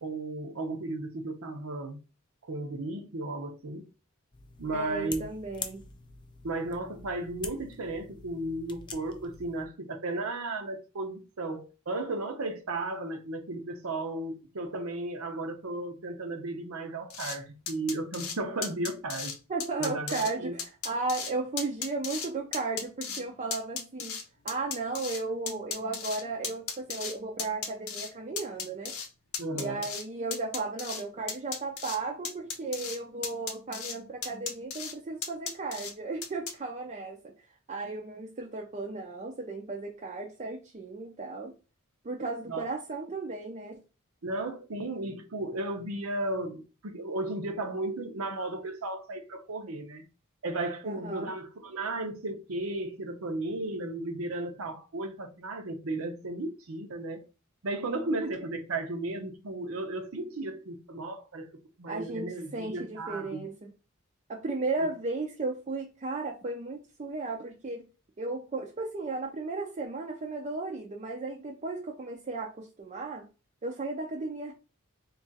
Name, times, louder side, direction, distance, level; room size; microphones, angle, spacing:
voice 1, 0.0-2.0 2.4-3.9 4.6-5.3 6.4-19.3 19.8-20.5 29.4-29.8 42.5-42.7 44.2-50.0 50.4-57.2 57.6-61.5 61.8-63.4 64.8-64.9, right 2 dB, 70° right, 0.7 m, -35 dB
sound 1, 4.3-9.7, left 5 dB, 20° left, 0.4 m, -45 dB
voice 2, 4.7-5.8 19.5-24.1 24.4-29.0 29.5-37.3 37.7-41.5 42.0-43.7 50.8-51.3 58.2-58.3 61.9-63.7 64.3-67.8 68.2-73.2 73.6-74.5, right 3 dB, 35° right, 0.5 m, -35 dB
sound 2, 17.1-17.4 17.7-18.4 18.6-19.3 19.6-20.3 20.6-21.3 21.6-22.3 22.5-23.2 23.5-25.2 25.5-27.1 27.4-28.1 28.4-29.1 29.3-30.0 30.3-31.0 31.3-32.0 32.2-33.0 33.2-33.9 34.2-34.9 35.2-35.9 36.2-36.5, left 6 dB, 70° left, 0.7 m, -35 dB
3.0 x 2.4 x 4.0 m
head